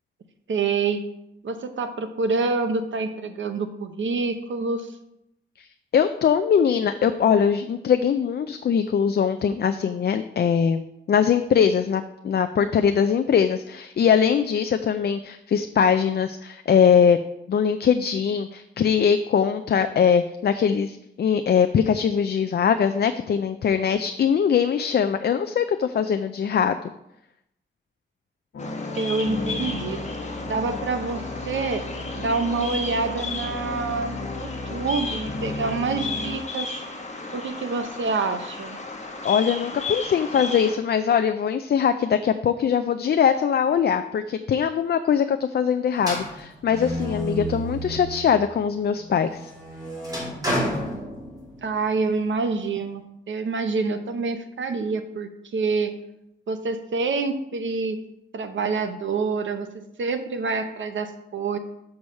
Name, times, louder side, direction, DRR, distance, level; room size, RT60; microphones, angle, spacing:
voice 1, 0.5-1.0 1.4-4.9 29.0-30.0 30.5-31.8 32.2-36.8 37.3-38.8 51.6-53.0 53.3-55.9 56.5-58.0 58.3-59.7 60.0-61.6, right 4 dB, 75° right, 8 dB, 0.8 m, -27 dB
voice 2, 5.9-10.8 11.1-17.2 17.5-26.8 39.2-49.5, left 7 dB, 55° left, 9 dB, 0.4 m, -21 dB
sound 1, 28.5-36.4, left 2 dB, 80° left, 1.1 m, -34 dB
Bird vocalization bird call bird song, 28.6-40.8, left 3 dB, 35° left, 1.2 m, -34 dB
sound 2, 46.0-48.4 48.8-51.7, equal, 20° right, 2.8 m, -30 dB
7.0 x 4.7 x 6.3 m, 0.83 s
wide cardioid pair, 145°, 20 cm